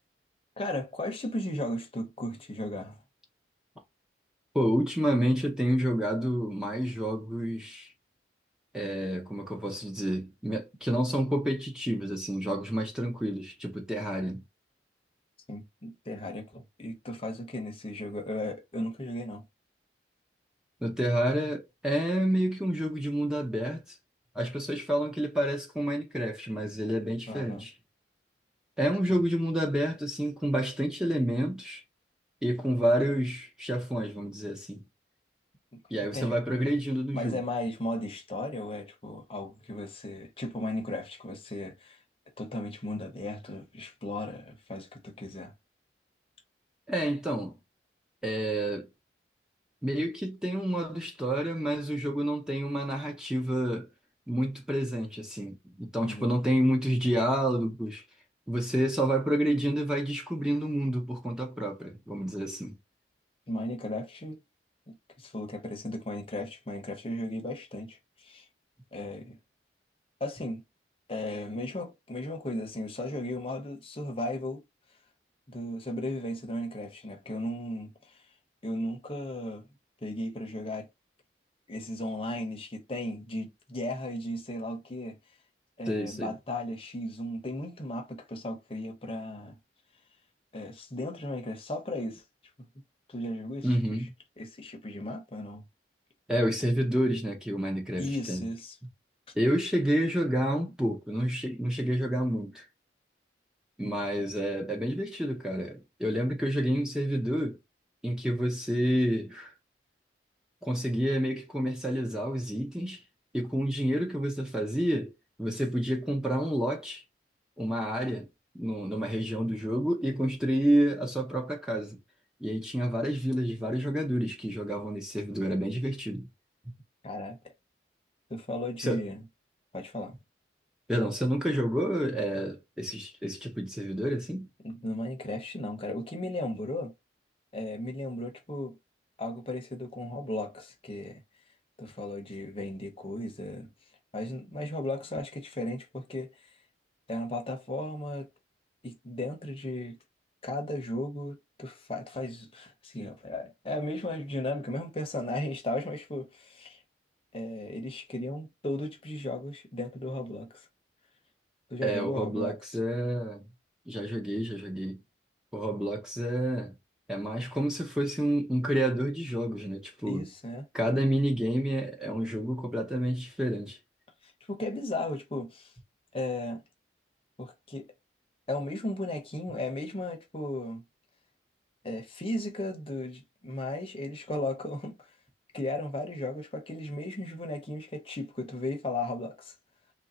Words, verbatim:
Cara, quais tipos de jogos tu curte jogar? Pô, ultimamente eu tenho jogado mais jogos, é, como é que eu posso dizer, Me- que não são competitivos, assim, jogos mais tranquilos, tipo Terraria. Sim, Terraria, pô. E tu faz o que nesse jogo? É, eu nunca joguei, não. No Terraria é meio que um jogo de mundo aberto. As pessoas falam que ele parece com Minecraft, mas ele é bem Aham. diferente. É um jogo de mundo aberto, assim, com bastante elementos e com vários chefões, vamos dizer assim. E aí você vai Entendi. progredindo no Mas é jogo. mais modo história ou é tipo algo que você. Tipo Minecraft, que você é totalmente mundo aberto, explora, faz o que tu quiser. É, então. Meio que tem um modo história, mas o jogo não tem uma narrativa muito presente, assim. Então, tipo, não Uhum. tem muitos diálogos. Você só vai progredindo e vai descobrindo o mundo por conta própria, vamos dizer assim. Minecraft, que você falou que é parecido com Minecraft, Minecraft eu joguei bastante. É, assim, é, mesma, mesma coisa, assim, eu só joguei o modo survival do sobrevivência do Minecraft, né? Porque eu não, eu nunca peguei pra jogar esses online que tem de guerra e de sei lá o que, Sei, sei. batalha xis um. Tem muito mapa que o pessoal cria pra é, dentro do Minecraft só pra isso. Tipo, tu já jogou esses tipos, Uhum. esses tipos de mapa, ou não? É, os servidores, né, que o Minecraft Isso, tem. isso. Eu cheguei a jogar um pouco, não, che não cheguei a jogar muito. Mas é, é bem divertido, cara. Eu lembro que eu joguei em um servidor em que você conseguia meio que comercializar os itens e com o dinheiro que você fazia, você podia comprar um lote, uma área no- numa região do jogo e construir a sua própria casa. E aí tinha várias vilas de vários jogadores que jogavam nesse servidor, era bem divertido. Caraca, tu falou Você, de. Pode falar. perdão, você nunca jogou é, esse, esse tipo de servidor assim? No Minecraft não, cara. O que me lembrou, é, me lembrou, tipo, algo parecido com Roblox, que tu falou de vender coisa. Mas, mas Roblox eu acho que é diferente porque é uma plataforma e dentro de cada jogo tu, fa tu faz. Assim, é, é a mesma dinâmica, o mesmo personagem e tal, mas tipo, é, eles criam todo tipo de jogos dentro do Roblox. Tu já É, o jogou Roblox Roblox? é. Já joguei, já joguei. O Roblox é, é mais como se fosse um, um criador de jogos, né? Tipo, Isso, é. cada minigame é, é um jogo completamente diferente. Tipo, o que é bizarro, tipo, é. Porque é o mesmo bonequinho, é a mesma, tipo, é, física do. Mas eles colocam. Criaram vários jogos com aqueles mesmos bonequinhos que é típico, tu vê e fala ah, Roblox.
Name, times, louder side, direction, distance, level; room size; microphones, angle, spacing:
voice 1, 0.6-3.0 15.5-19.4 27.3-27.7 29.1-29.2 35.7-35.8 36.1-36.4 37.1-42.0 42.4-45.5 56.0-56.3 63.5-64.4 64.9-68.4 68.9-69.4 70.2-70.6 71.1-74.6 75.5-78.2 78.6-79.6 80.0-80.9 81.7-85.2 85.8-89.6 90.5-92.2 93.1-94.0 94.4-95.6 98.0-98.8 103.8-104.0 127.0-127.4 128.3-129.2 129.7-130.1 134.6-136.9 137.5-138.8 139.2-141.2 141.8-143.7 144.1-146.5 147.1-148.3 148.8-150.0 150.4-156.8 157.3-160.7 161.7-162.6 170.0-170.6 174.2-175.7 176.1-176.6 177.4-177.9 178.5-180.8 181.8-185.1 185.5-189.5, left 1 dB, 30° left, 0.8 m, -35 dB
voice 2, 4.5-7.9 8.7-14.4 20.8-24.0 24.3-27.7 28.8-31.8 32.4-34.8 35.9-37.4 46.9-47.6 48.2-48.9 49.8-53.9 54.3-58.0 58.5-62.7 85.9-86.3 93.6-94.1 96.3-98.5 99.3-102.6 103.8-107.6 108.0-109.5 110.6-113.0 113.3-115.1 115.4-117.0 117.6-118.3 118.5-122.0 122.4-126.3 128.8-129.0 130.9-134.5 161.8-163.4 163.9-165.0 165.5-166.7 167.1-170.3 170.7-173.8, right 1 dB, 5° right, 0.6 m, -29 dB
3.2 x 2.6 x 4.1 m
head